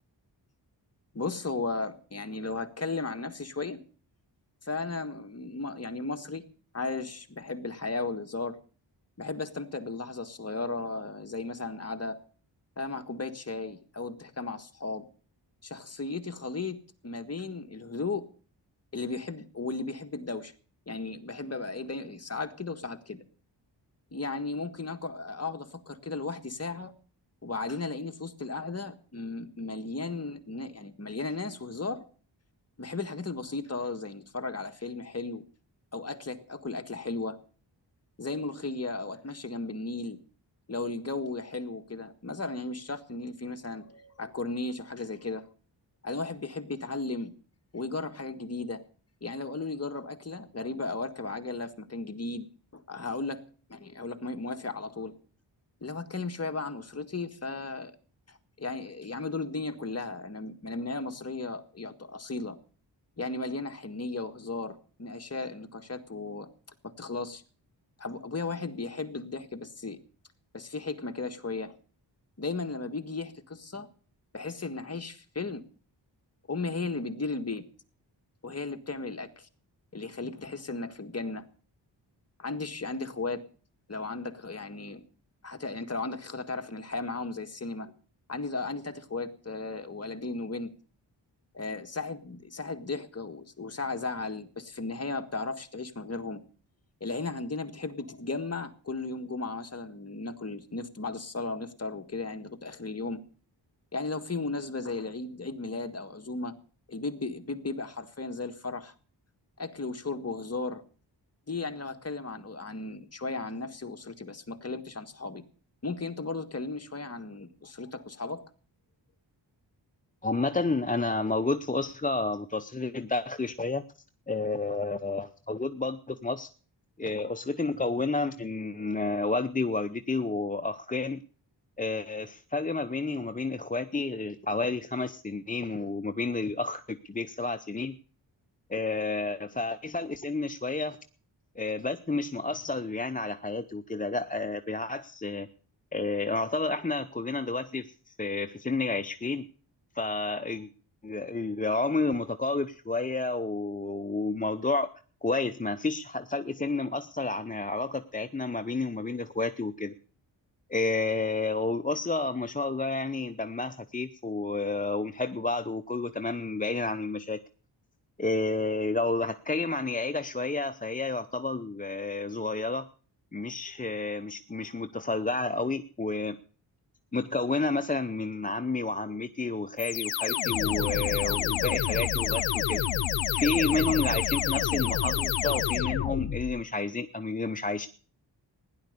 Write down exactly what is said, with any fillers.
بص، هو يعني لو هتكلم عن نفسي شوية، فأنا م- يعني مصري عايش، بحب الحياة والهزار. بحب أستمتع باللحظة الصغيرة، زي مثلا قعدة مع كوباية شاي أو الضحكة مع الصحاب. شخصيتي خليط ما بين الهدوء اللي بيحب واللي بيحب الدوشة. يعني بحب أبقى إيه، داي- ساعات كده وساعات كده. يعني ممكن أقع- أقعد أفكر كده لوحدي ساعة، وبعدين ألاقيني في وسط القعدة م- مليان نا- يعني مليانة ناس وهزار. بحب الحاجات البسيطة، زي نتفرج على فيلم حلو، أو أكلة أكل أكلة حلوة زي ملوخية، أو أتمشى جنب النيل لو الجو حلو كده مثلا. يعني مش شرط النيل، فيه مثلا على الكورنيش أو حاجة زي كده. أنا واحد بيحب يتعلم ويجرب حاجات جديدة. يعني لو قالوا لي جرب أكلة غريبة أو أركب عجلة في مكان جديد، هقول لك يعني هقول لك موافق على طول. لو هتكلم شوية بقى عن أسرتي، ف يعني يا عم دول الدنيا كلها. انا انا من عيله مصريه يعط- اصيله، يعني مليانه حنيه وهزار، نقاشات نقاشات وما بتخلصش. أبو ابويا واحد بيحب الضحك، بس بس في حكمه كده شويه. دايما لما بيجي يحكي قصه بحس ان عايش في فيلم. امي هي اللي بتدير البيت، وهي اللي بتعمل الاكل اللي يخليك تحس انك في الجنه. عندي ش... عندي اخوات. لو عندك يعني حتى يعني انت لو عندك اخوات هتعرف ان الحياه معاهم زي السينما. عندي عندي تلات اخوات، آه، ولدين وبنت. آه، ساعة ساعة ضحك و- وساعة زعل، بس في النهاية ما بتعرفش تعيش من غيرهم. العيلة عندنا بتحب تتجمع كل يوم جمعة مثلا، ناكل نفطر بعد الصلاة ونفطر وكده، يعني لغاية آخر اليوم. يعني لو في مناسبة زي العيد، عيد ميلاد أو عزومة، البيت بي- البيت بيبقى حرفيا زي الفرح. أكل وشرب وهزار. دي يعني لو هتكلم عن عن شوية عن نفسي وأسرتي، بس ما اتكلمتش عن صحابي. ممكن أنت برضو تكلمني شوية عن أسرتك وأصحابك؟ عامة أنا موجود في أسرة متوسطة الدخل شوية. آه، موجود برضه في مصر. آه، أسرتي مكونة من آه، والدي ووالدتي وأخين. آه، الفرق ما بيني وما بين إخواتي حوالي خمس سنين، وما بين الأخ الكبير سبع سنين. آه، ففي فرق سن شوية. آه، بس مش مؤثر يعني على حياتي وكده، لا. آه، بالعكس. آه، آه، يعتبر احنا كلنا دلوقتي في في سن العشرين. فالعمر متقارب شوية، و- وموضوع كويس، ما فيش فرق سن مؤثر عن العلاقة بتاعتنا ما بيني وما بين اخواتي وكده. آه، والأسرة ما شاء الله يعني دمها خفيف، و- وبنحب بعض وكله تمام بعيدا عن المشاكل. إيه، لو هتكلم عن العيلة شوية، فهي يعتبر آه، صغيرة. مش آه، مش مش متفرعة قوي، ومتكونة مثلا من عمي وعمتي وخالي وخالتي و- وباقي خالاتي وبس وكده. في منهم اللي عايشين في نفس المحافظة، وفي منهم اللي مش عايزين أو اللي مش عايشين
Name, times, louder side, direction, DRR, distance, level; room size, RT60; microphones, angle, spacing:
voice 1, 1.1-3.8 4.6-6.4 6.7-8.6 9.2-12.2 12.8-15.0 15.6-16.8 17.0-18.3 18.9-20.5 20.9-23.2 24.1-26.9 27.4-32.0 32.8-35.4 35.9-37.4 38.2-40.2 40.7-45.5 46.0-47.3 47.7-48.8 49.2-52.5 52.7-53.4 53.7-55.1 55.8-57.9 58.3-62.6 63.2-66.5 66.8-67.4 68.0-70.0 70.5-71.8 72.4-73.9 74.3-75.6 76.5-77.6 78.4-79.5 79.9-81.4 82.4-83.4 83.9-85.0 85.4-87.9 88.3-90.7 91.5-96.4 97.0-103.2 103.9-106.5 106.9-108.9 109.6-110.8 111.5-115.4 115.8-118.4, left 3 dB, 35° left, 7 dB, 1.7 m, -35 dB
voice 2, 120.2-123.8 124.3-126.5 127.0-131.2 131.8-138.0 138.7-141.0 141.6-145.5 145.9-149.5 149.9-150.7 151.0-154.9 155.2-159.9 160.7-167.4 168.2-172.9 173.3-176.4 177.1-182.8 183.3-187.9, left 3 dB, 20° left, 9 dB, 0.7 m, -30 dB
sound 1, 179.8-186.6, left 10 dB, 80° left, 0.8 m, -28 dB
16.0 x 11.0 x 6.8 m, 0.41 s
wide cardioid pair, 85°, 44 cm